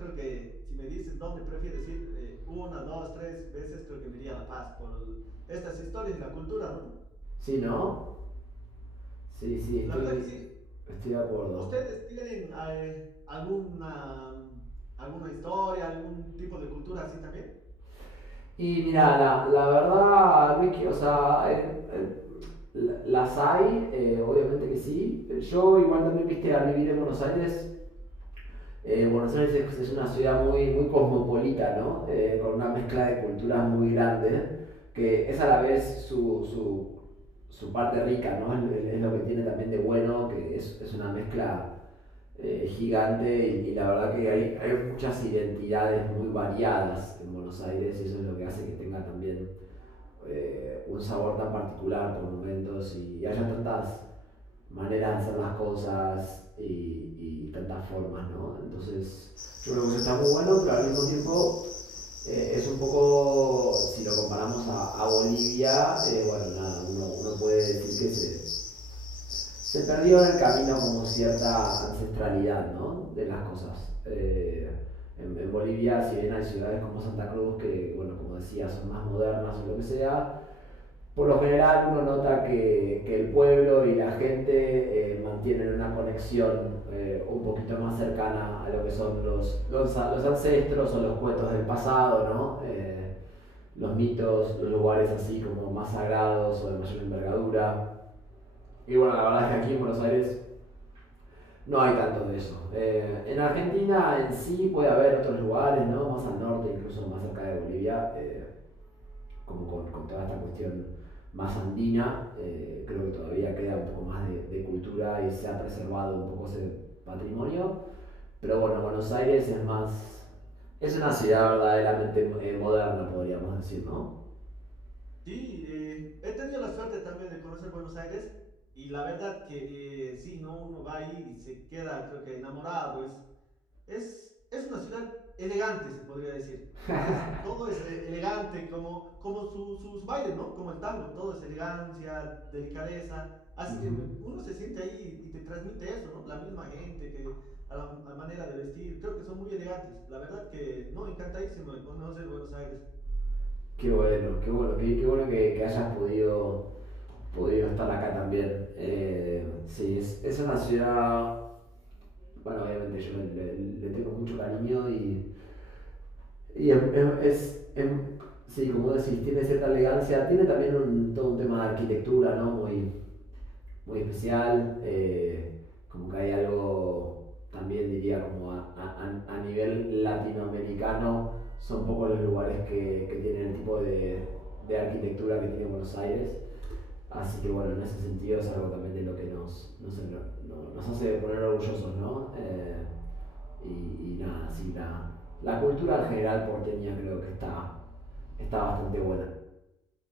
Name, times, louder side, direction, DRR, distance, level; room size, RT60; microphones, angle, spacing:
voice 1, 0.0-5.1 5.5-6.8 9.8-10.4 11.5-13.0 13.3-14.6 15.0-17.4 125.3-128.2 128.7-133.1 133.9-135.0 135.4-136.6 137.0-137.2 137.4-143.2 143.6-147.3 147.7-149.8 150.1-152.8, right 2 dB, 35° right, -4 dB, 1.2 m, -38 dB
voice 2, 7.4-8.0 9.4-10.2 10.9-11.7 17.9-22.5 22.7-27.7 28.5-34.6 34.9-36.9 37.5-41.7 42.4-49.5 49.8-54.0 54.7-61.7 62.2-68.4 69.7-74.7 75.2-80.8 81.2-93.1 93.5-97.9 98.9-100.4 101.3-108.5 109.5-110.9 111.3-116.7 117.1-117.9 118.4-120.2 120.8-124.1 136.8-137.9 143.7-144.1 153.8-156.6 157.1-161.4 162.4-165.8 166.5-172.9 173.9-175.5 175.9-177.2 177.5-186.8 187.1-193.0 193.5-197.8 198.5-199.2, right 1 dB, 55° right, -7 dB, 0.8 m, -27 dB
sound 1, 59.4-71.8, left 6 dB, 40° left, 0.5 m, -36 dB
3.8 x 2.1 x 2.3 m, 0.87 s
hypercardioid pair, 50°, 12 cm